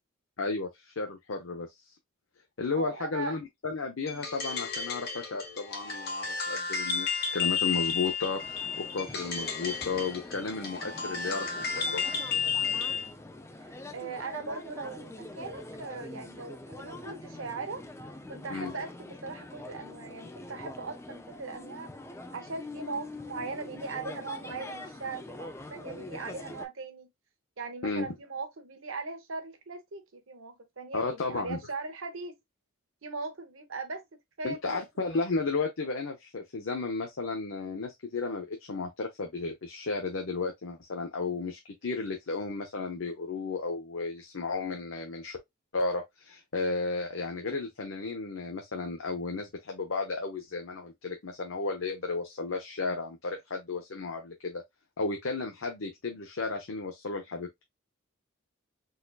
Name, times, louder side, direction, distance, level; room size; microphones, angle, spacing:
voice 1, 0.4-1.9 2.6-12.2 18.5-18.7 27.8-28.1 30.9-31.6 34.4-45.4 45.7-54.6 55.0-57.6, left 3 dB, 70° left, 0.7 m, -34 dB
voice 2, 2.7-3.4 12.8-13.1 13.6-17.8 18.3-21.9 22.3-27.1 27.6-32.4 33.0-34.0 34.4-34.8 35.1-35.2, right 4 dB, 70° right, 1.0 m, -39 dB
sound 1, 4.1-13.1, left 6 dB, 50° left, 1.2 m, -32 dB
sound 2, 8.2-26.7, left 2 dB, 15° left, 0.4 m, -44 dB
4.1 x 2.7 x 2.3 m
head